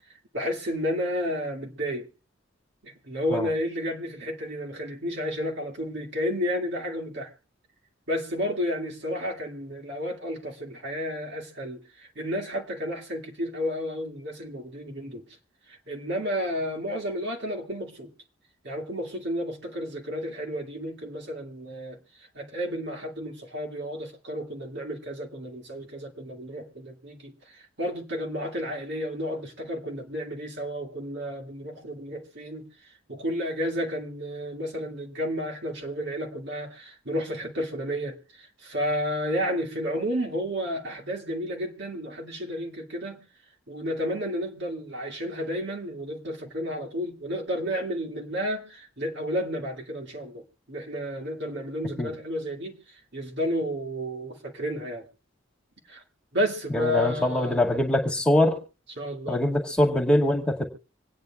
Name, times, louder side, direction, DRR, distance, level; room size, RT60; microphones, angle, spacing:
voice 1, 0.3-2.1 2.8-7.3 8.1-15.2 15.7-18.1 18.6-22.0 22.3-27.3 27.8-32.7 33.1-43.2 43.7-52.8 53.1-55.1 55.9-56.0 56.3-57.6 59.0-59.4, equal, 60° right, 1 dB, 2.2 m, -31 dB
voice 2, 56.7-58.6 59.3-60.7, left 1 dB, 5° left, -2 dB, 1.9 m, -23 dB
26.0 x 9.3 x 2.3 m, 0.32 s
head